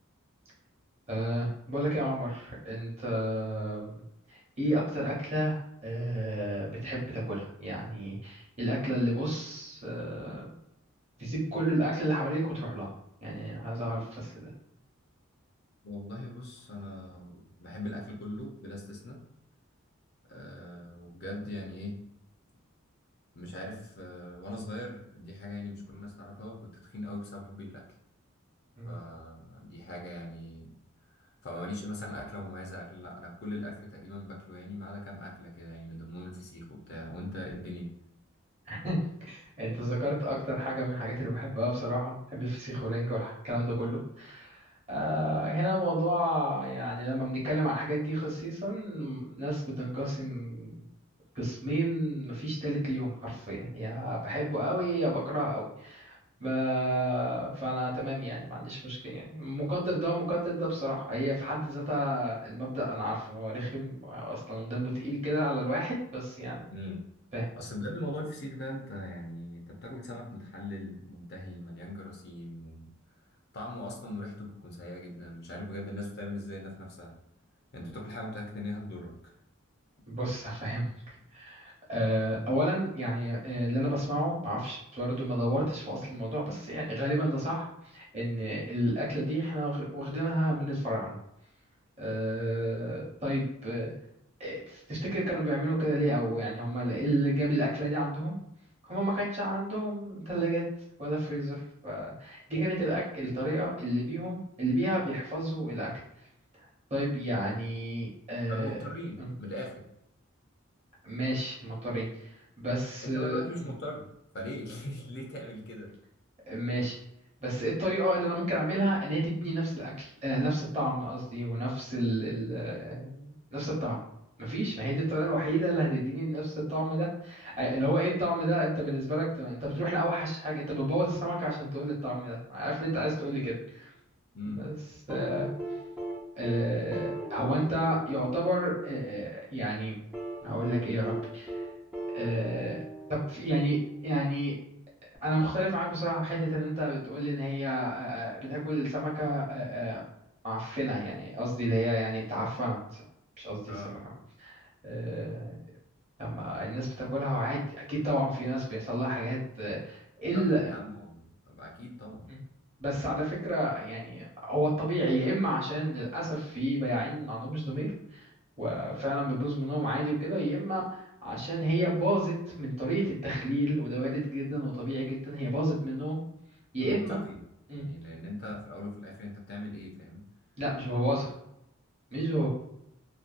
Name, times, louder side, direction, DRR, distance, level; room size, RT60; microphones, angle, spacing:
voice 1, 1.1-4.0 4.3-10.5 11.2-12.9 13.2-14.5 28.8-29.0 38.7-50.8 51.3-66.6 67.3-67.5 80.1-80.8 81.3-87.7 87.9-91.1 92.0-93.9 94.4-98.4 98.8-100.6 101.0-105.9 106.9-108.8 109.2-109.3 111.0-112.3 112.6-113.4 116.5-116.9 117.4-124.0 124.4-133.9 134.4-134.8 135.1-135.5 136.4-140.0 140.4-141.6 142.1-142.8 143.1-144.5 145.2-150.0 150.4-153.0 153.4-154.0 154.4-155.6 156.2-157.6 157.9-160.7 162.3-162.4 162.8-168.3 168.6-176.2 176.7-177.2 177.7-177.9 180.6-181.3 182.1-182.5, right 1 dB, 30° right, -5 dB, 0.8 m, -31 dB
voice 2, 15.8-19.2 20.3-22.0 23.3-27.8 28.8-30.7 31.4-37.9 66.7-67.0 67.6-72.9 73.5-77.1 77.7-79.3 108.5-109.8 113.0-114.1 114.3-115.9 134.3-134.6 153.7-153.9 160.3-162.3 176.8-177.4 177.7-180.2, left 1 dB, 50° left, 0 dB, 0.5 m, -40 dB
sound 1, 135.1-139.2 140.1-143.7 145.2-145.3, right 2 dB, 5° right, 0.3 m, -38 dB
2.5 x 2.2 x 2.5 m, 0.79 s
head